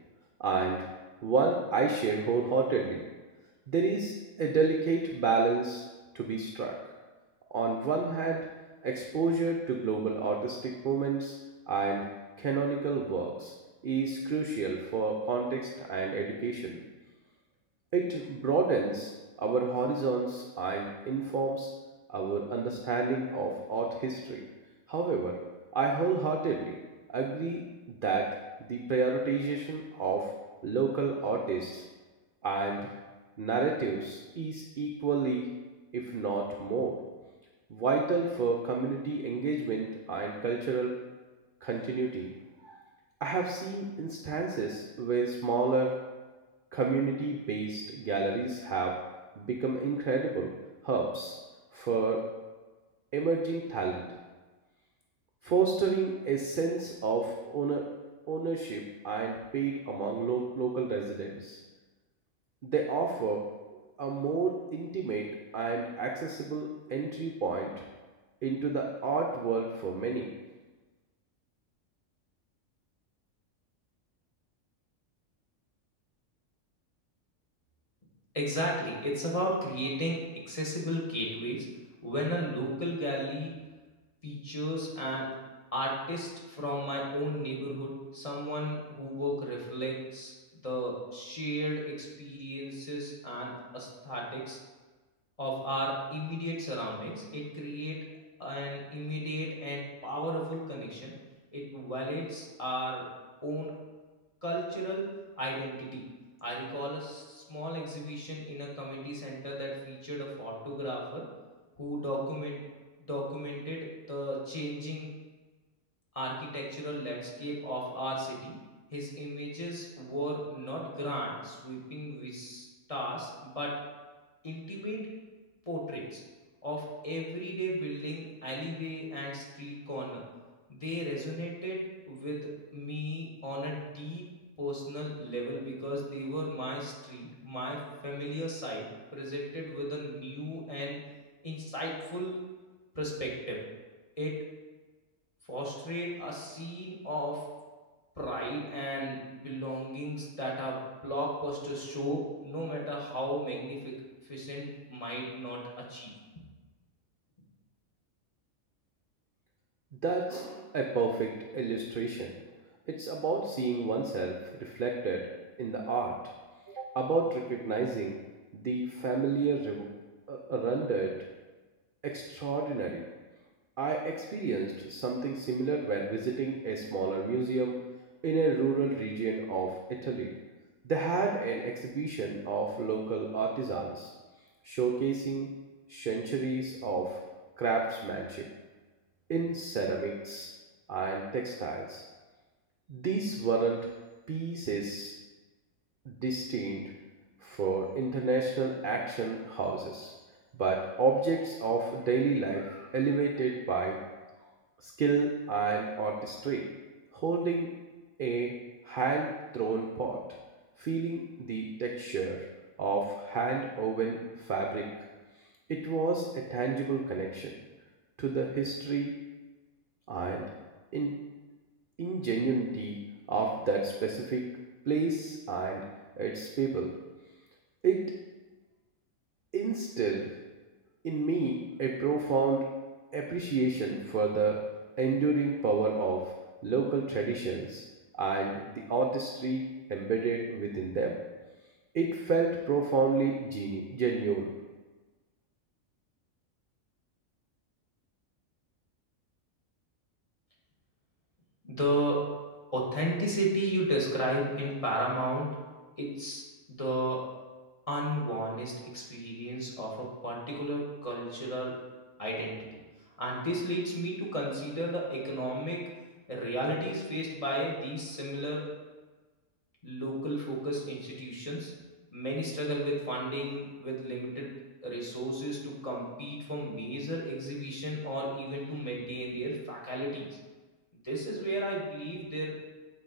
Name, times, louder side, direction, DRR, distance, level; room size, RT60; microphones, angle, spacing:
voice 1, 0.4-0.9 1.2-3.0 3.7-5.8 6.1-6.9 7.5-8.5 8.8-11.4 11.7-12.1 12.4-13.5 13.8-16.8 17.9-19.1 19.4-21.7 22.1-24.4 24.9-25.4 25.7-26.8 27.1-27.6 27.9-28.3 28.6-30.3 30.6-31.8 32.4-32.9 33.4-35.5 35.9-37.0 37.7-40.9 41.6-42.3 42.6-42.8 43.2-45.9 46.7-49.0 49.4-50.5 50.8-51.4 51.7-52.2 53.1-54.1 55.4-57.8 58.3-61.6 62.6-63.4 64.0-65.3 65.5-67.7 68.4-70.3 160.0-162.4 162.9-165.2 165.6-166.2 166.7-168.1 168.5-169.9 170.3-171.1 172.0-173.1 173.8-177.8 178.2-180.3 180.8-184.1 184.6-185.5 185.9-187.2 187.6-188.4 189.3-190.5 190.9-192.0 192.9-193.9 194.3-195.1 196.1-196.8 197.4-200.1 200.5-204.0 204.8-206.7 207.1-207.7 208.2-208.5 208.8-210.2 210.8-212.5 212.8-214.9 215.7-217.6 218.2-219.1 220.1-220.5 220.9-221.2 222.0-223.0 223.3-224.5 224.9-225.9 226.2-226.9 227.8-228.0 229.5-230.4 231.0-232.6 233.1-234.6 235.0-236.3 236.6-237.8 238.2-239.6 239.9-241.1 241.9-244.5, right 4 dB, 55° right, 1 dB, 0.6 m, -30 dB
voice 2, 78.3-81.7 82.0-83.6 84.2-85.3 85.7-90.3 90.6-94.6 95.4-98.0 98.4-101.1 101.5-103.1 103.4-103.7 104.4-105.1 105.4-106.0 106.4-111.3 111.8-112.6 113.1-115.1 116.1-118.5 118.9-123.8 124.4-125.1 125.7-126.2 126.6-130.2 130.7-134.3 134.6-138.9 139.1-141.0 141.4-142.4 142.9-143.6 144.2-144.4 145.5-147.5 148.2-154.0 154.3-156.1 251.6-252.4 252.7-255.5 256.0-256.4 256.7-257.3 257.9-261.8 262.2-262.8 263.2-265.8 266.3-268.7 269.8-271.7 272.1-274.5 274.8-280.4 281.0-282.5, equal, 25° left, -4 dB, 1.3 m, -34 dB
8.5 x 4.2 x 3.9 m, 1.3 s
omnidirectional pair, 1.4 m